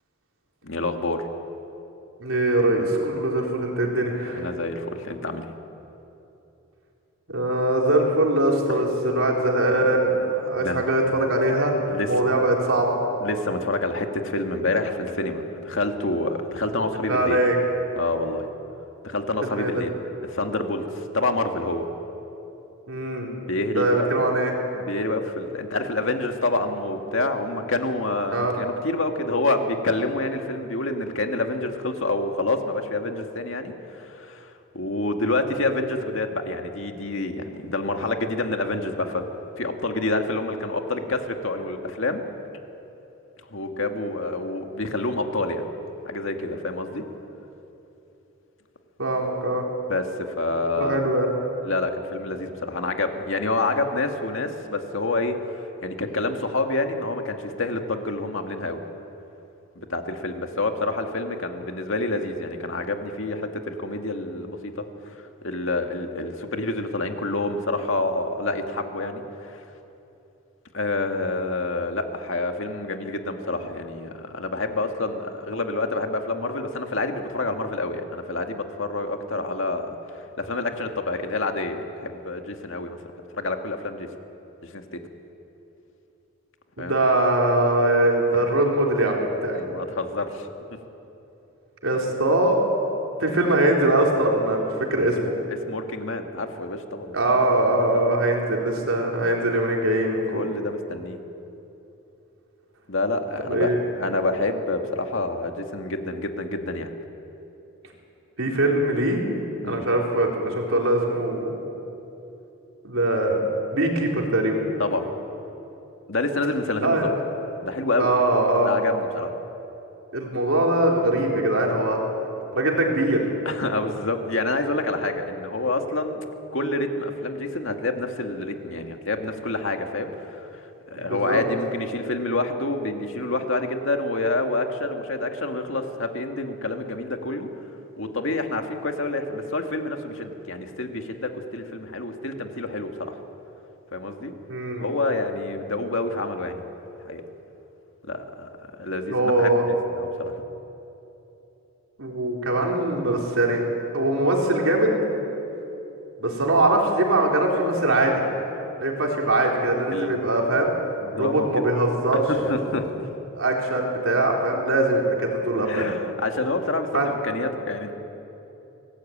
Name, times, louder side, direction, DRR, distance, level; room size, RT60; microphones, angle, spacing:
voice 1, 0.6-1.2 4.3-5.5 8.7-8.8 10.6-10.8 11.9-12.1 13.2-17.4 18.0-18.4 19.0-19.9 20.3-21.8 23.5-24.1 24.8-39.3 39.6-42.2 43.5-45.7 46.0-47.0 49.9-51.0 51.7-58.8 59.8-64.9 65.4-69.6 70.7-80.0 80.4-83.0 83.4-84.1 84.6-84.8 86.8-87.0 89.5-90.5 95.5-97.2 97.9-98.0 100.3-101.2 102.9-103.7 103.9-106.9 109.6-109.8 114.8-115.1 116.1-117.1 117.6-118.1 118.6-119.3 123.5-126.2 126.5-130.5 130.9-137.5 138.0-143.1 143.9-144.3 144.8-146.6 147.0-147.2 148.1-148.5 148.8-149.5 150.0-150.3 159.9-160.2 161.0-161.8 162.3-163.1 165.7-167.9, left 2 dB, 70° left, 5 dB, 1.9 m, -27 dB
voice 2, 2.2-4.5 7.3-13.0 17.1-17.6 19.4-19.8 22.9-23.3 23.8-24.5 28.3-28.5 49.0-49.6 50.8-51.3 86.8-89.6 91.8-92.6 93.2-95.3 97.1-100.5 103.5-103.9 108.4-109.2 109.6-111.5 112.8-113.4 113.7-114.6 116.8-117.1 118.0-118.7 120.1-122.0 122.5-123.2 130.9-131.4 144.5-144.9 149.1-149.6 152.0-153.6 153.9-155.0 156.2-158.2 158.8-160.7 161.2-162.2 163.3-165.9 166.9-167.1, right 1 dB, 75° right, 0 dB, 3.9 m, -22 dB
24.0 x 18.5 x 8.8 m, 2.9 s
head